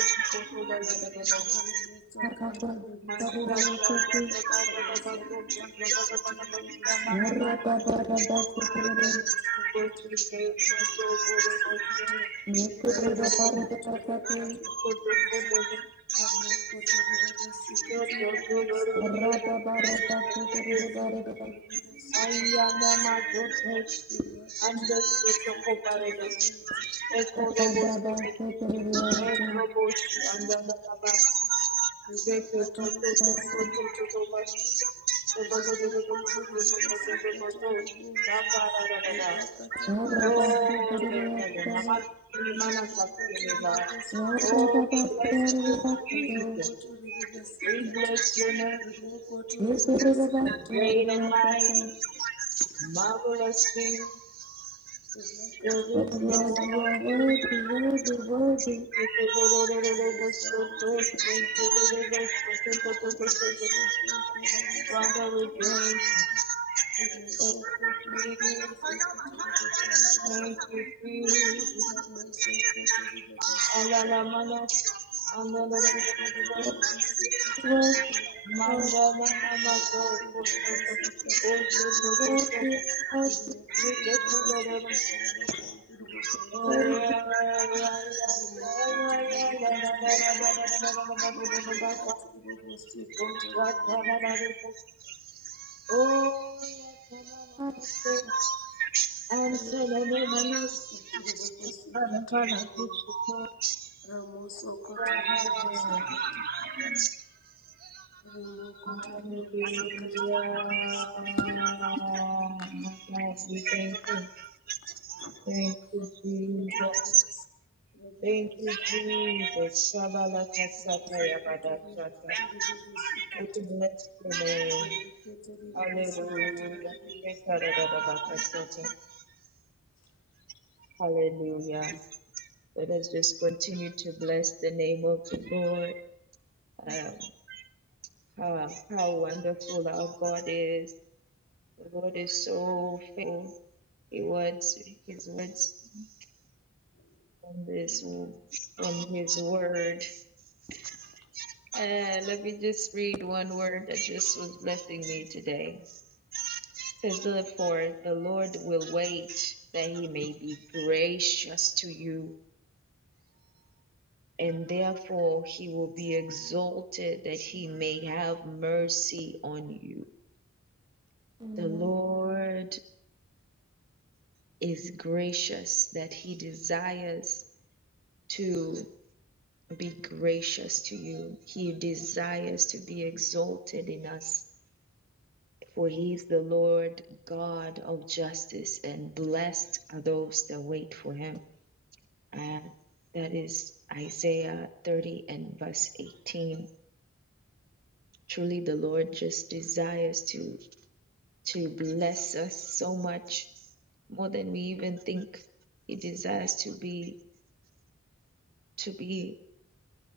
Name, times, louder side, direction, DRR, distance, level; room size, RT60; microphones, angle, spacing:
voice 1, 0.0-1.9 2.2-2.3 3.0-7.6 8.4-13.5 14.2-14.4 14.6-20.9 21.7-24.2 24.5-28.3 28.9-46.7 47.1-48.9 49.8-50.1 50.5-58.1 58.9-83.4 83.7-85.5 86.1-92.2 93.1-94.7 95.0-104.0 104.9-107.2 107.8-108.4 108.9-117.5 118.2-125.1 125.7-129.2 131.0-132.0 132.4-132.5 132.8-135.9 136.8-137.7 138.4-140.9 141.8-143.5 144.1-146.1 147.4-148.3 148.8-150.2 150.7-156.0 156.3-162.4 164.4-170.0 171.6-172.8 174.6-177.4 178.3-178.9 179.7-184.4 185.8-191.4 192.3-192.7 193.1-196.7 198.3-200.6 201.5-203.5 204.1-205.4 205.9-207.1 208.8-209.4, right 5 dB, 45° right, 8 dB, 1.6 m, -30 dB
voice 2, 1.5-3.5 4.7-6.0 6.3-6.9 7.3-7.7 9.0-9.2 9.8-11.3 11.7-11.8 12.8-15.5 16.2-19.0 20.7-22.3 23.0-23.2 24.1-25.6 25.9-26.6 28.7-29.3 30.1-30.2 30.8-31.2 32.1-33.5 34.2-34.5 35.4-38.2 39.1-40.6 41.5-41.9 42.5-44.0 44.4-45.3 46.1-48.2 48.8-50.1 50.5-51.3 55.1-56.9 59.9-62.0 63.2-65.1 65.5-65.6 66.0-66.1 67.0-69.0 69.4-70.8 71.9-74.1 75.4-78.3 78.6-78.7 79.6-82.2 83.2-86.6 86.9-87.0 88.3-89.5 89.9-90.8 91.6-94.4 100.9-103.0 104.0-106.2 108.2-111.0 112.6-112.7 115.2-115.4 116.0-117.1 117.9-118.6 120.8-122.0 122.4-123.7 124.8-126.3 126.6-127.2 148.6-148.7, left 1 dB, 70° left, 4 dB, 3.9 m, -44 dB
voice 3, 2.2-2.9 3.2-4.3 7.1-9.2 12.5-14.6 19.0-21.5 27.4-29.6 32.8-32.9 33.2-33.7 39.9-42.0 44.1-46.0 46.3-46.6 49.6-51.9 55.9-58.9 76.6-76.7 77.6-78.0 78.7-78.9 82.2-82.8 83.1-83.3 86.7-87.0 97.6-97.7 99.5-99.7 136.8-137.0 171.4-171.9, right 1 dB, 20° right, 3 dB, 3.1 m, -29 dB
28.0 x 23.0 x 4.5 m, 0.70 s
head